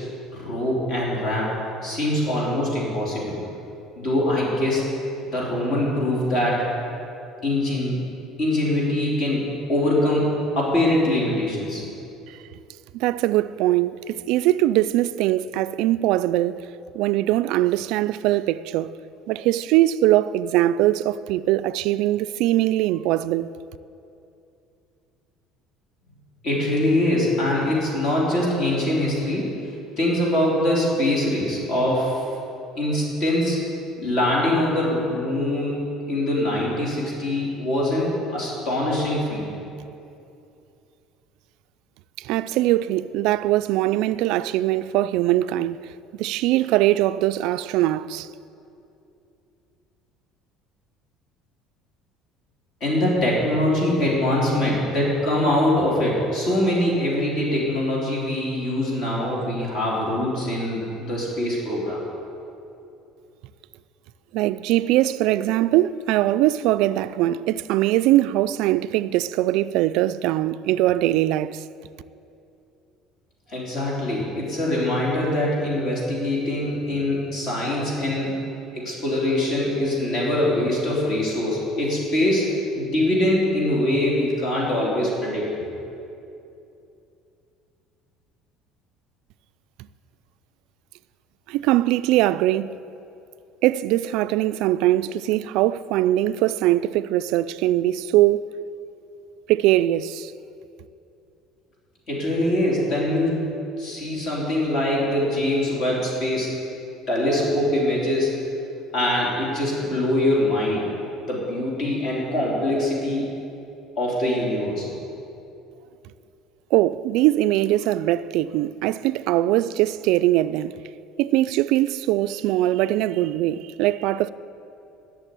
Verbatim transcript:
Rope and ramp seems almost impossible, though I guess the Roman proved that ingen- ingenuity can overcome apparent limitations. That's a good point. It's easy to dismiss things as impossible when we don't understand the full picture, but history is full of examples of people achieving the seemingly impossible. It really is, and it's not just ancient history. Things about the space race, of instance, landing on the moon in the nineteen sixty was an astonishing feat. Absolutely, that was monumental achievement for humankind. The sheer courage of those astronauts. And the technology advancement that come out of it, so many everyday technology we use now, we have roots in the space program. Like G P S, for example, I always forget that one. It's amazing how scientific discovery filters down into our daily lives. Exactly, it's a reminder that investigating in science and exploration is never a waste of resource. It pays dividend in a way we can't always predict. I completely agree. It's disheartening sometimes to see how funding for scientific research can be so precarious. It really is. Then you see something like the James Webb Space Telescope images, and it just blow your mind. The beauty and complexity of the universe. Oh, these images are breathtaking. I spent hours just staring at them. It makes you feel so small, but in a good way, like part of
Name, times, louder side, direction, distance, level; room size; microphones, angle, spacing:
voice 1, 0.3-1.5 1.8-3.4 4.0-4.9 5.3-6.6 7.4-8.0 8.4-11.9 26.4-29.5 30.0-32.2 32.7-33.6 34.0-39.4 52.8-62.0 73.5-78.5 78.7-82.5 82.8-85.5 102.1-103.4 103.8-106.5 107.1-108.4 108.9-110.9 111.2-113.3 114.0-114.9, left 1 dB, 45° left, 3.4 m, -23 dB
voice 2, 12.9-16.7 16.9-18.9 19.3-23.5 42.2-48.3 64.3-71.6 91.5-92.8 93.6-98.5 99.5-100.3 116.7-120.7 121.2-124.3, right 15 dB, 65° right, 0.3 m, -21 dB
11.5 x 6.8 x 9.7 m
cardioid pair, 170°, 0 cm